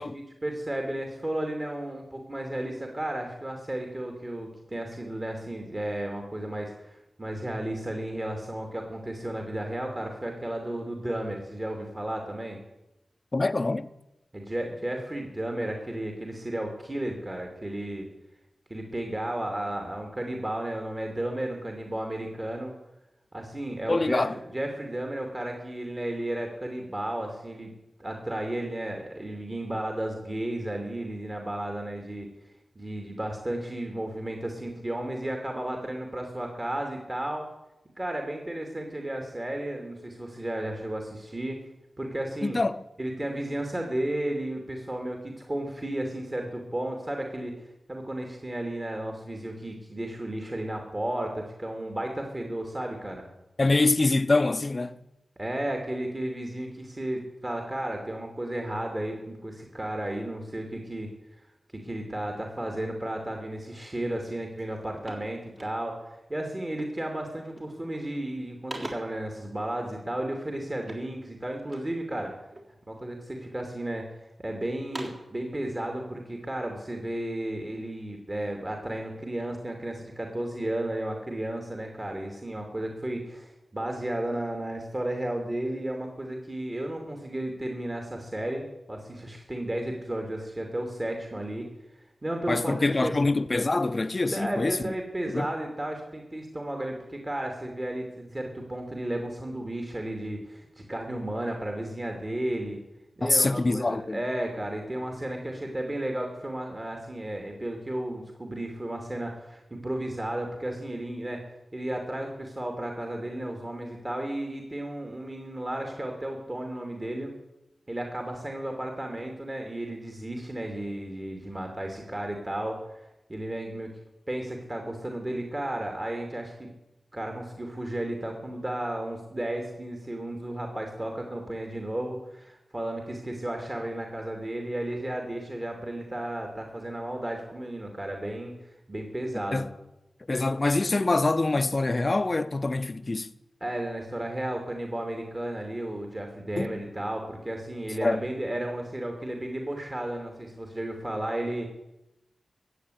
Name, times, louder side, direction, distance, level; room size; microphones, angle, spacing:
voice 1, 0.0-12.6 14.3-18.1 18.7-22.7 23.3-27.7 28.0-32.3 32.7-37.5 38.0-41.6 42.0-42.6 43.0-47.5 47.9-53.2 55.4-61.1 61.7-66.0 66.3-72.3 72.9-91.7 92.2-93.1 94.3-102.8 103.2-111.4 111.7-117.3 117.9-123.0 123.3-123.9 124.3-126.7 127.1-139.7 143.6-151.7, right 1 dB, 30° right, 2.6 m, -33 dB
voice 2, 13.3-13.9 23.9-24.3 42.4-42.8 53.6-55.0 92.5-94.8 95.3-95.5 103.2-104.2 139.5-139.7 140.3-143.3 146.6-146.7 148.0-148.2, left 2 dB, 45° left, 0.8 m, -25 dB
sound 1, 64.1-64.3 64.6-66.1 66.8-67.1 67.4-67.9 68.3-69.3 70.8-72.0 72.5-73.1 73.7-74.3 74.7-75.4, right 1 dB, 50° right, 4.0 m, -43 dB
14.5 x 8.1 x 9.9 m
cardioid pair, 50°, 0 cm